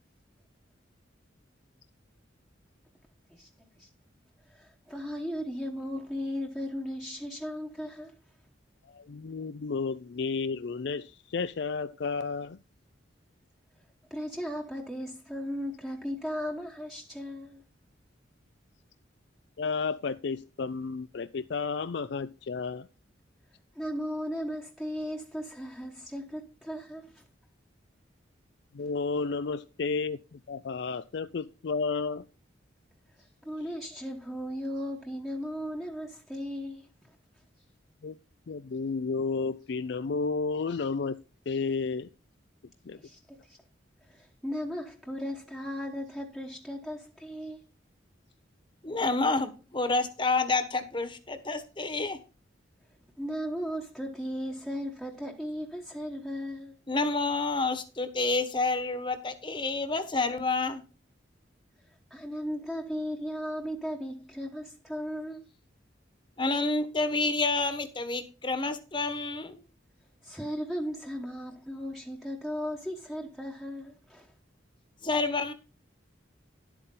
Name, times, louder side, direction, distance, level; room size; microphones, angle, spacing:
voice 1, 3.3-3.9 4.4-8.1 14.1-17.6 23.7-27.2 33.2-37.2 42.9-43.6 44.0-47.6 52.9-56.8 61.9-65.5 70.2-74.3, equal, ahead, 1.1 m, -36 dB
voice 2, 8.9-12.6 19.6-22.9 28.7-32.3 38.0-38.2 38.5-42.1 42.9-43.0, left 4 dB, 60° left, 0.4 m, -32 dB
voice 3, 48.8-52.2 56.9-60.8 66.4-69.6 75.0-75.5, left 3 dB, 25° left, 1.2 m, -29 dB
11.5 x 8.2 x 3.8 m
head